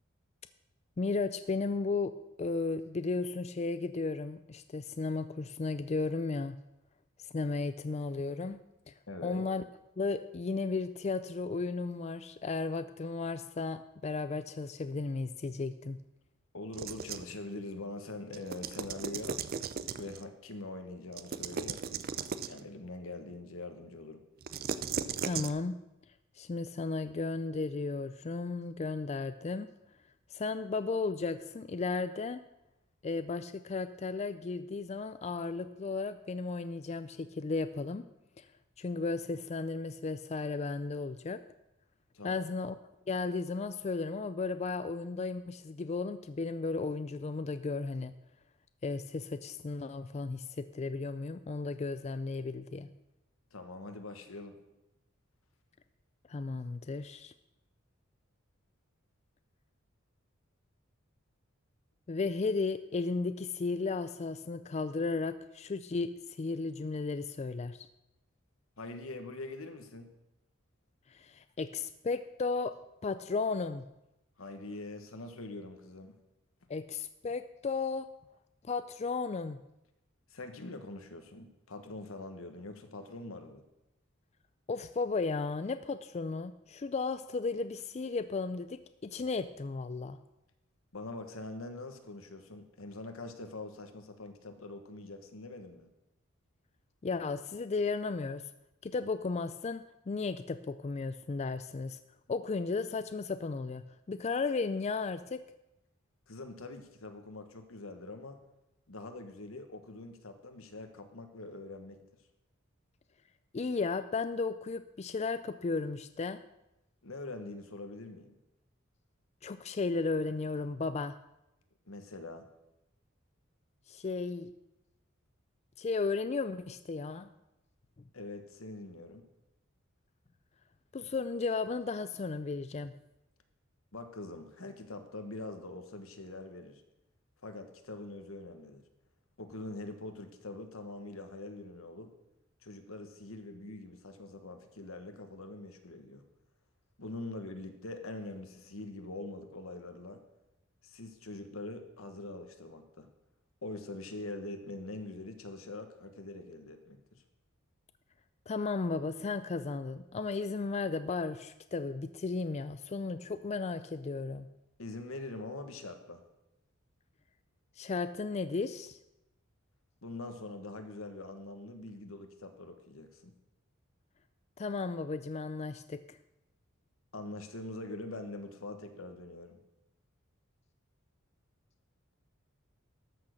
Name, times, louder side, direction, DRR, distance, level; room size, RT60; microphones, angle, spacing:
voice 1, 1.0-2.1 2.4-6.6 7.3-8.6 8.9-9.0 9.2-9.6 10.0-16.0 25.2-25.8 26.4-29.7 30.3-32.4 33.0-38.0 38.4-38.5 38.8-41.4 42.2-42.8 43.1-48.1 48.8-52.9 56.3-57.3 62.1-67.9 71.1-72.8 73.0-73.8 76.7-78.1 78.6-79.6 84.7-90.2 97.0-98.4 98.8-102.0 102.3-105.4 113.5-116.4 119.4-121.2 123.9-124.5 125.8-127.3 130.9-132.9 158.5-164.5 167.8-169.0 174.6-176.0, left 4 dB, 30° left, 11 dB, 0.4 m, -34 dB
voice 2, 9.1-9.4 16.5-19.4 20.0-22.1 22.5-24.2 42.1-42.5 53.5-54.6 68.8-70.1 74.4-76.2 80.3-83.6 90.9-95.9 106.3-108.4 108.9-112.0 117.0-118.3 121.9-122.4 128.1-129.3 133.9-136.8 137.4-138.8 139.4-142.1 142.6-146.2 147.0-150.2 150.8-153.1 153.6-157.0 164.8-166.2 170.0-173.3 177.1-179.6, left 2 dB, 85° left, 7 dB, 1.4 m, -43 dB
sound 1, 16.7-17.4 18.3-20.2 21.1-22.6 24.4-25.5, right 6 dB, 45° right, 0.5 m, -37 dB
13.0 x 6.4 x 6.4 m, 0.89 s
head